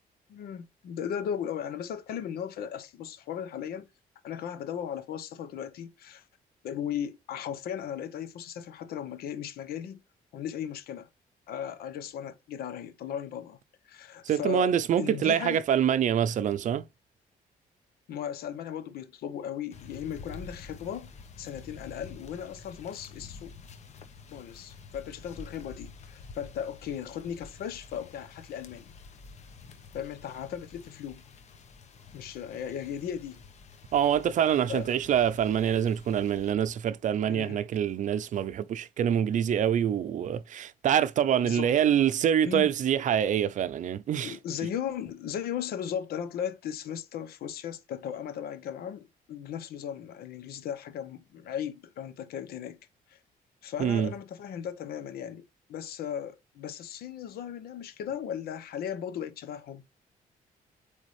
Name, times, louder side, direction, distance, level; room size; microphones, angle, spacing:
voice 1, 0.3-3.9 4.2-6.2 6.6-10.0 10.3-11.1 11.5-13.6 13.8-15.6 18.1-21.1 21.4-23.5 24.3-28.9 29.9-31.2 32.1-33.4 34.7-34.9 37.3-37.6 41.4-41.7 42.4-42.7 44.2-52.8 53.1-53.2 53.6-55.4 55.7-59.8, left 9 dB, 85° left, 0.9 m, -37 dB
voice 2, 14.3-16.8 33.9-44.4 53.8-54.1, right 9 dB, 55° right, 0.5 m, -25 dB
sound 1, 19.7-36.5, left 4 dB, 45° left, 1.1 m, -49 dB
8.3 x 3.5 x 3.2 m
cardioid pair, 130°, 15 cm